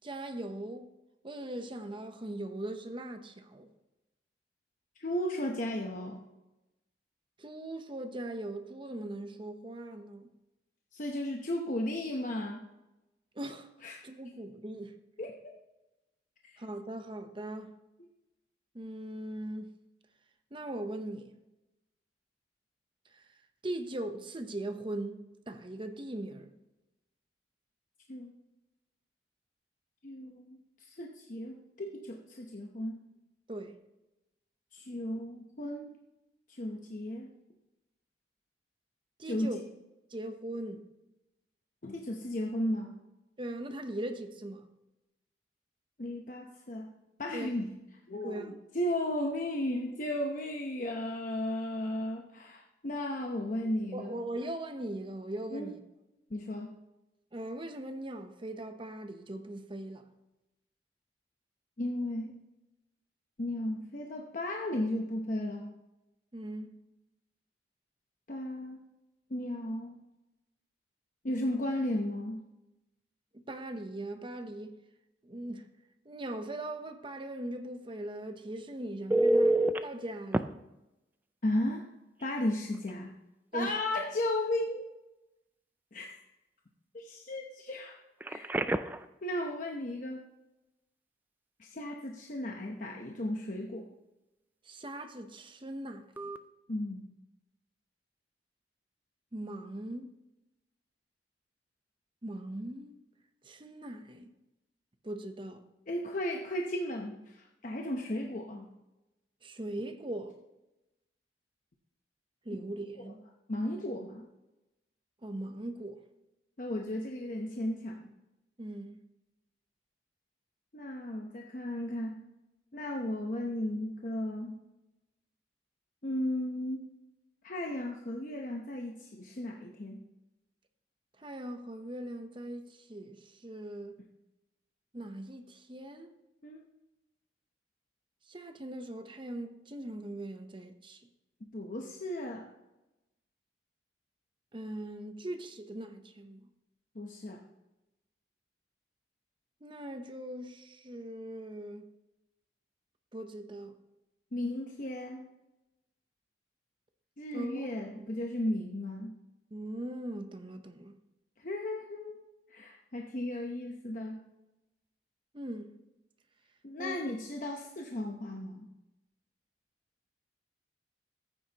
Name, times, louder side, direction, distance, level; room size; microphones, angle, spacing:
voice 1, 0.0-0.9 1.2-3.7 7.4-10.3 13.4-13.7 14.0-14.9 16.6-17.8 18.7-19.7 20.5-21.3 23.1-23.3 23.6-26.5 33.5-33.8 39.2-39.6 40.1-40.8 43.4-44.7 47.3-47.5 48.2-48.5 53.9-55.8 57.3-60.1 66.3-66.8 73.5-74.8 75.2-75.7 76.0-80.5 83.5-83.8 94.6-96.1 99.3-100.1 102.2-103.0 103.4-104.3 105.0-105.6 109.4-110.3 112.4-113.2 115.2-116.0 118.6-119.1 131.2-134.0 134.9-136.1 138.3-141.0 144.5-146.5 149.6-151.9 153.1-153.7 157.3-157.7 158.0-158.1 159.5-161.0 165.3-165.8 166.8-167.0, right 1 dB, 30° right, 0.8 m, -40 dB
voice 2, 5.0-6.2 10.9-12.6 13.8-14.0 15.2-15.3 16.4-16.6 28.1-28.4 30.0-33.0 34.7-36.0 36.5-37.3 39.2-39.6 41.8-43.0 46.0-46.9 47.2-47.7 48.1-54.1 55.5-55.8 56.3-56.7 61.8-62.3 63.4-65.7 68.3-68.9 69.3-70.0 71.2-72.5 81.4-81.9 82.2-83.1 83.5-84.8 85.9-86.1 86.9-88.0 88.3-88.5 89.2-90.2 91.6-93.9 96.7-97.1 105.9-108.7 113.1-113.2 113.5-114.3 116.6-118.1 120.7-122.2 122.7-124.6 126.0-126.9 127.4-130.0 136.4-136.6 141.5-142.5 146.9-147.4 154.3-155.3 157.2-159.2 161.4-164.2 166.6-168.7, left 1 dB, 50° left, 0.8 m, -35 dB
Telephone, 79.1-79.8 80.3-80.4 82.2-82.3 82.7-82.9 88.2-89.0 96.2-96.4, right 1 dB, 10° right, 0.3 m, -27 dB
14.0 x 8.9 x 2.9 m
head